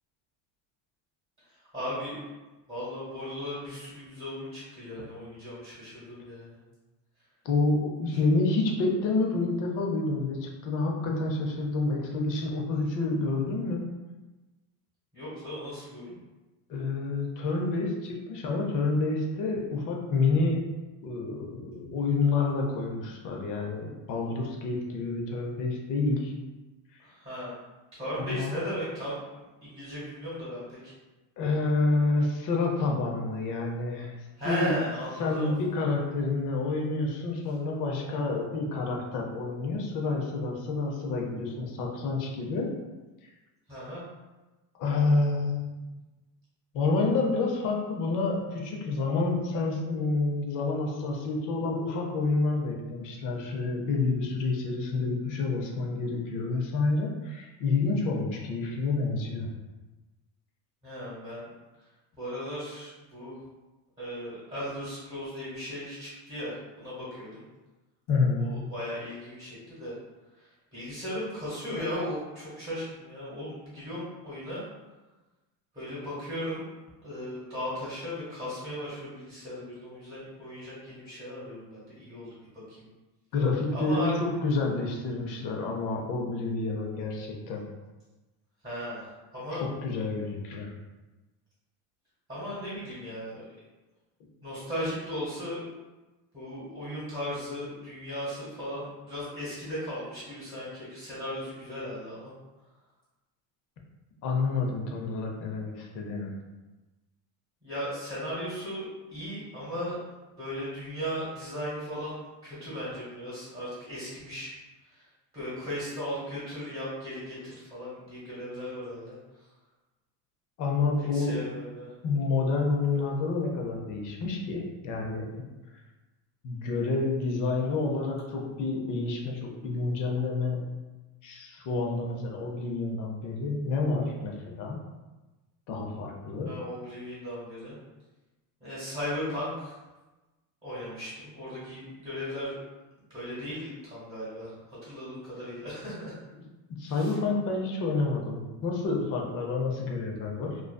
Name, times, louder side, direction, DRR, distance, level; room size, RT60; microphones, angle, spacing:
voice 1, 1.5-2.2 2.7-6.6 8.1-8.2 15.1-16.2 27.0-27.5 28.0-29.2 29.6-30.9 34.4-35.5 43.7-44.0 60.8-61.5 62.2-63.4 64.0-67.4 68.3-69.9 70.4-74.6 75.7-76.6 77.0-82.3 82.7-82.8 83.7-84.1 88.6-89.6 92.3-93.4 94.4-95.6 96.3-102.3 107.6-110.0 110.3-112.2 112.4-114.5 114.8-115.1 115.3-119.5 121.0-121.9 136.4-137.8 138.6-139.8 140.6-142.6 143.1-146.1 146.9-147.2, equal, 10° right, -11 dB, 1.1 m, -37 dB
voice 2, 7.4-13.8 16.7-20.6 21.0-26.3 28.3-28.7 31.4-34.1 34.4-34.7 35.2-42.7 44.8-45.9 46.7-59.5 68.1-68.5 83.3-87.6 89.5-90.7 104.2-106.3 120.6-121.4 122.0-125.5 126.4-130.7 131.2-134.8 135.7-136.5 146.7-150.6, left 3 dB, 45° left, 0 dB, 0.5 m, -28 dB
2.5 x 2.3 x 2.2 m, 1.1 s
cardioid pair, 130°, 47 cm